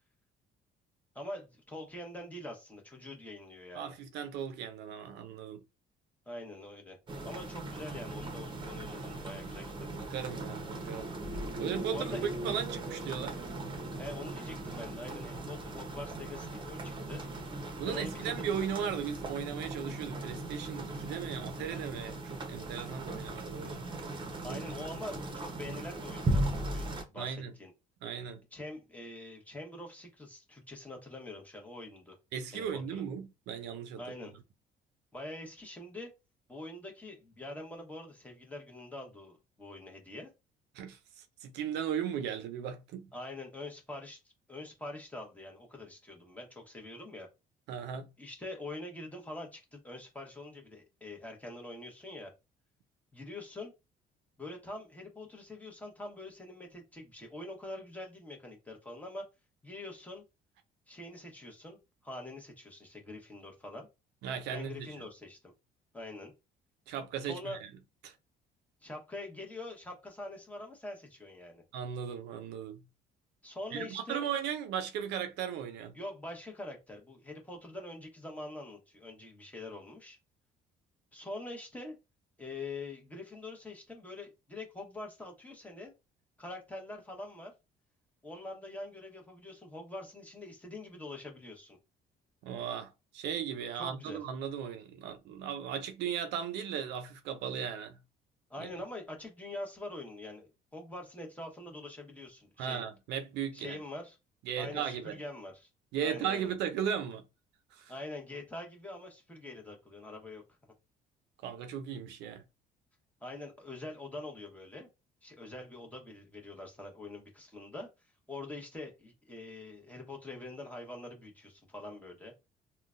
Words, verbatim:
Ama Tolkien'den değil aslında. Çocuğu yayınlıyor yani. Hafiften Tolkien'den ama anladım. Aynen öyle. Ama çok güzel yani. Onu da onu oynadım. Bayağı güzel gitti. Bakarım ya. Harry Potter'da bölüm falan çıkmış diyorlar. He onu diyecektim ben de. Aynen Harry Potter Hogwarts Legacy oyun çıktı. Bunun eskiden bir oyunu vardı. Biz oynamaya çalışıyorduk. PlayStation ikide mi? Atari'de mi? Çok enteresan bir oyun vardı. Aynen o ama çok beğenilen bir oyun. Bahsettiğin. Aynen. Cham e, Chamber of Secrets Türkçesini hatırlamıyorum şu an. O oyundu. Eski bir oyun değil mi bu? Ben yanlış hatırladım. Aynen. Bayağı eski. Şimdi bu oyundaki Yaren bana bu arada sevgililer gününde aldı o, bu oyunu hediye. Steam'den oyun mu geldi bir baktım. Aynen ön sipariş ön sipariş de aldı yani. O kadar istiyordum ben. Çok seviyorum ya. Aha. İşte oyuna girdim falan çıktı. Ön sipariş olunca bir de e, erkenden oynuyorsun ya. Giriyorsun. Böyle tam Harry Potter'ı seviyorsan tam böyle seni methedecek bir şey. Oyun o kadar güzel değil mekanikler falan ama giriyorsun, şeyini seçiyorsun, haneni seçiyorsun işte Gryffindor falan. Ha, ben Gryffindor seçtim. Aynen. Şapka seçme yani. Şapkaya geliyor, şapka sahnesi var ama sen seçiyorsun yani. Anladım, anladım. Sonra Harry işte... Potter mı oynuyorsun, başka bir karakter mi oynuyor? Yok, başka karakter. Bu Harry Potter'dan önceki zamanını anlatıyor. Önce bir şeyler olmuş. Sonra işte e, Gryffindor'u seçtim. Böyle direkt Hogwarts'ta atıyor seni. Karakterler falan var. Onlarla yan görev yapabiliyorsun. Hogwarts'ın içinde istediğin gibi dolaşabiliyorsun. Oha. Şey gibi ya. Çok anladım, güzel. Anladım oyunu. Açık dünya tam değil de hafif kapalı yani. Aynen yani. Ama açık dünyası var oyunun yani. Hogwarts'ın etrafında dolaşabiliyorsun. Şey, ha, map büyük şeyim yani. Var. G T A gibi. Süpürgem var. G T A gibi takılıyor mu? Aynen G T A gibi ama süpürgeyle takılıyorsun. Araba yok. Kanka çok iyiymiş ya. Aynen özel odan oluyor böyle. İşte özel bir oda veriyorlar sana oyunun bir kısmında. Orada işte e, Harry Potter evreninden hayvanları büyütüyorsun falan böyle.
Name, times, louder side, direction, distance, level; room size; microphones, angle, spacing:
voice 1, 1.1-3.9 6.3-7.0 7.2-9.9 11.9-12.3 14.0-17.2 17.8-18.5 24.4-27.7 28.5-32.1 32.5-33.0 34.0-34.3 35.1-36.1 36.5-40.3 43.1-44.2 44.5-47.3 48.2-52.3 53.1-53.7 54.4-59.3 59.6-60.2 60.9-63.9 64.5-65.5 65.9-66.3 67.2-67.6 68.8-71.6 73.4-74.2 75.9-80.2 81.1-82.0 82.4-85.9 86.4-87.5 88.2-91.8 93.7-94.2 98.5-102.8 103.5-104.2 104.6-105.7 106.0-106.5 107.9-110.4 113.2-114.9 115.2-117.9 118.3-122.3, left 2 dB, 10° left, 1.1 m, -44 dB
voice 2, 3.7-5.6 10.1-11.1 11.6-13.4 17.8-23.8 24.5-24.6 27.1-27.5 28.0-28.4 32.3-34.0 40.7-43.1 47.7-48.1 64.2-64.9 66.9-67.7 68.0-68.1 71.7-72.8 73.7-76.0 92.4-98.0 98.6-98.7 102.6-103.8 104.4-105.2 105.9-107.2 107.7-107.9 111.4-112.4, right 8 dB, 85° right, 0.6 m, -37 dB
sound 1, 7.1-27.0, right 1 dB, 30° right, 0.8 m, -38 dB
3.7 x 2.3 x 2.5 m
cardioid pair, 110°, 17 cm